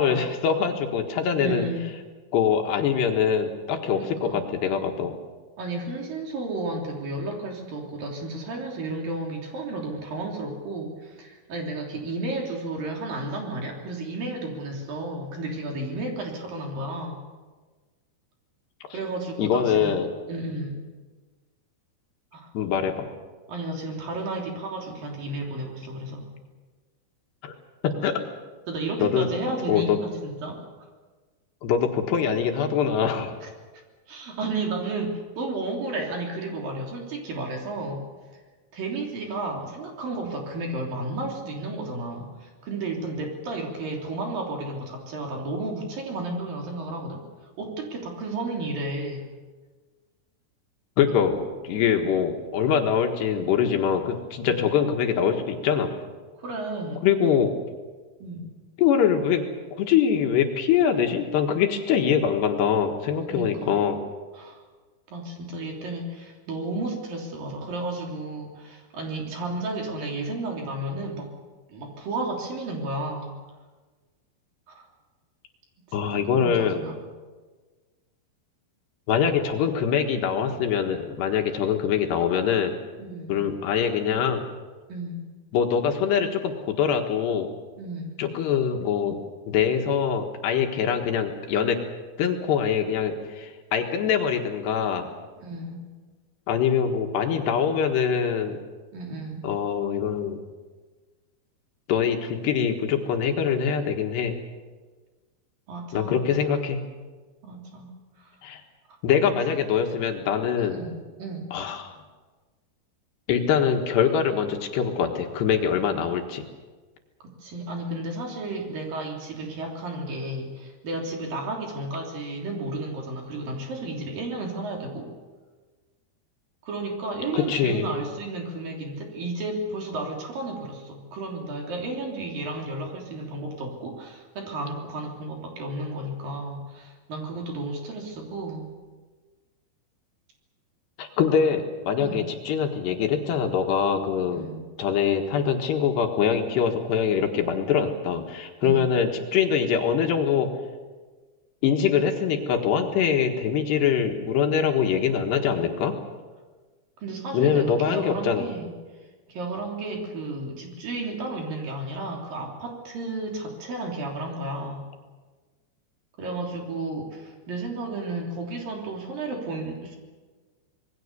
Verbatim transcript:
을 써가지고 찾아내는 음. 거 아니면은 딱히 없을 것 같아, 내가 봐도. 아니, 흥신소한테 뭐 연락할 수도 없고, 나 진짜 살면서 이런 경험이 처음이라 너무 당황스럽고, 아니, 내가 걔 이메일 주소를 하나 안단 말이야. 그래서 이메일도 보냈어. 근데 걔가 내 이메일까지 차단한 거야. 그래가지고, 나 지금, 이거는, 음, 음. 음, 말해봐. 아니, 나 지금 다른 아이디 파가지고 걔한테 이메일 보내고 있어, 그래서. 근데 나 이렇게까지 해야 너도, 어, 되니? 나 너, 진짜. 너도 보통이 아니긴 하구나. 아니, 나는 너무 억울해. 아니, 그리고 말이야. 솔직히 말해서, 데미지가 생각한 것보다 금액이 얼마 안 나올 수도 있는 거잖아. 근데 일단 냅다 이렇게 도망가 버리는 것 자체가 난 너무 무책임한 행동이라고 생각을 하거든. 어떻게 다 큰 성인이 이래. 그러니까 이게 뭐 얼마 나올진 모르지만 그 진짜 적은 금액이 나올 수도 있잖아. 그래. 그리고 음. 이거를 왜 굳이 왜 피해야 되지? 난 그게 진짜 이해가 안 간다. 그니까. 생각해보니까. 나 진짜 얘 때문에 너무 스트레스 받아. 그래가지고, 아니, 잠자기 전에 얘 생각이 나면은 막, 막 부하가 치미는 거야. 아, 진짜 너무 짜증나. 이거를 만약에 적은 금액이 나왔으면은 만약에 적은 금액이 나오면은 음, 그럼 아예 그냥 음, 뭐 너가 손해를 조금 보더라도 음, 조금 뭐 내에서 아예 걔랑 그냥 연애 끊고 아예 그냥 아예 끝내버리든가 음, 아니면 뭐 많이 나오면은 음, 음. 어 이건 너희 둘끼리 무조건 해결을 해야 되긴 해. 난 맞아, 그렇게 생각해. 맞아. 내가 만약에 너였으면 나는 음, 음. 아, 일단은 결과를 먼저 지켜볼 것 같아. 금액이 얼마 나올지. 그치. 아니, 근데 사실 내가 이 집을 계약하는 게 내가 집을 나가기 전까지는 모르는 거잖아. 그리고 난 최소 이 집에 일 년은 살아야 되고. 그러니까 일 년 뒤에나 알 그치. 수 있는 금액인데 이제 벌써 나를 차단해 버렸어. 그러면 내가 일 년 뒤에 얘랑 연락할 수 있는 방법도 없고 그냥 다 안고 가는 방법밖에 없는 거니까 난 그것도 너무 스트레스고. 근데 만약에 응, 집주인한테 얘기를 했잖아. 너가 그 응, 전에 살던 친구가 고양이 키워서 고양이를 이렇게 만들어 놨다. 응, 그러면은 집주인도 이제 어느 정도 인식을 했으니까 너한테 데미지를 물어내라고 얘기는 안 하지 않을까? 근데 사실 왜냐면 내가 너가 한 게 계약을 한 없잖아. 게 계약을 한 게 그 집주인이 따로 있는 게 아니라 그 아파트 자체랑 계약을 한 거야. 그래가지고 내 생각에는 거기선 또 손해를 본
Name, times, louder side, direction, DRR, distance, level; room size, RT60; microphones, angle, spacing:
voice 1, 0.0-1.7 2.3-5.1 18.9-19.0 19.4-20.1 22.6-23.1 27.4-27.6 27.8-28.1 29.0-29.3 29.7-30.0 31.6-33.3 51.0-55.9 57.0-57.6 58.8-59.4 59.8-64.0 75.9-76.8 79.1-82.7 83.3-84.4 85.5-87.5 88.2-89.2 89.5-91.8 92.2-95.1 96.5-98.6 99.4-100.4 101.9-104.3 105.9-106.8 108.4-108.6 109.0-110.8 111.5-111.9 113.3-116.5 127.3-127.9 141.0-144.5 144.8-150.5 151.6-156.0 157.3-158.5, left 7 dB, 70° left, 4 dB, 3.6 m, -23 dB
voice 2, 1.4-1.9 3.9-4.4 5.6-17.2 18.9-20.0 20.3-20.8 22.3-22.5 23.5-26.3 28.7-30.6 33.4-33.5 34.1-38.0 38.7-47.2 47.6-49.3 54.4-54.7 56.3-57.0 58.2-58.5 63.3-63.7 64.3-64.6 65.1-71.3 71.7-73.3 74.7-74.8 76.1-77.0 83.0-83.4 84.9-85.2 87.8-88.1 95.4-95.8 98.9-99.5 105.7-106.3 107.4-108.3 110.7-111.5 117.2-125.1 126.6-138.7 142.0-142.3 144.3-144.6 148.6-148.9 157.0-158.7 159.3-164.9 166.2-170.0, right 2 dB, 55° right, 0 dB, 4.8 m, -32 dB
26.0 x 21.0 x 6.9 m, 1.3 s
omnidirectional pair, 5.2 m